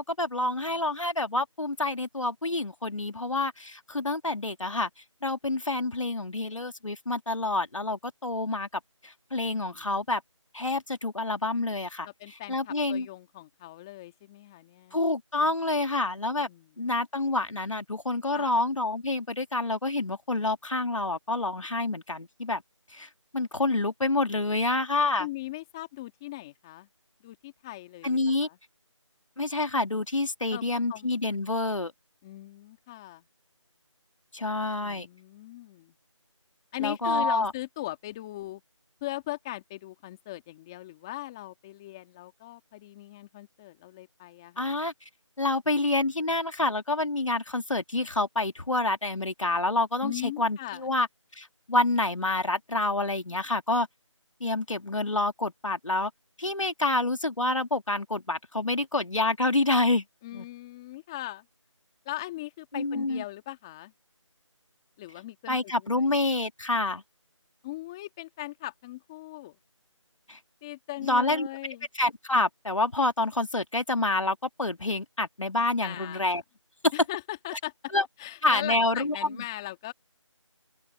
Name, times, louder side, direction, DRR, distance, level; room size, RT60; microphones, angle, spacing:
voice 1, 0.0-4.9 5.2-10.2 10.5-13.1 14.9-16.5 16.8-22.6 22.9-25.3 28.0-28.5 29.4-31.9 34.3-35.1 36.8-37.5 44.6-44.9 45.4-51.1 51.3-53.9 54.4-56.1 56.4-60.0 60.3-60.5 62.7-63.2 65.5-67.0 70.3-70.4 71.0-71.5 71.9-76.4 77.9-78.1 78.4-79.4, left 2 dB, 75° left, 2.3 m, -28 dB
voice 2, 12.0-15.0 16.5-16.7 18.3-18.6 25.2-26.9 27.2-28.6 30.5-30.6 30.9-31.1 32.2-33.2 34.6-35.9 36.7-38.6 39.0-44.8 50.0-50.9 60.2-61.4 62.1-63.9 65.0-66.1 67.6-69.6 70.6-71.9 75.8-76.3 76.9-77.9 78.2-79.9, left 16 dB, 10° left, 2.1 m, -39 dB
open air
figure-of-eight pair, 170°, 16 cm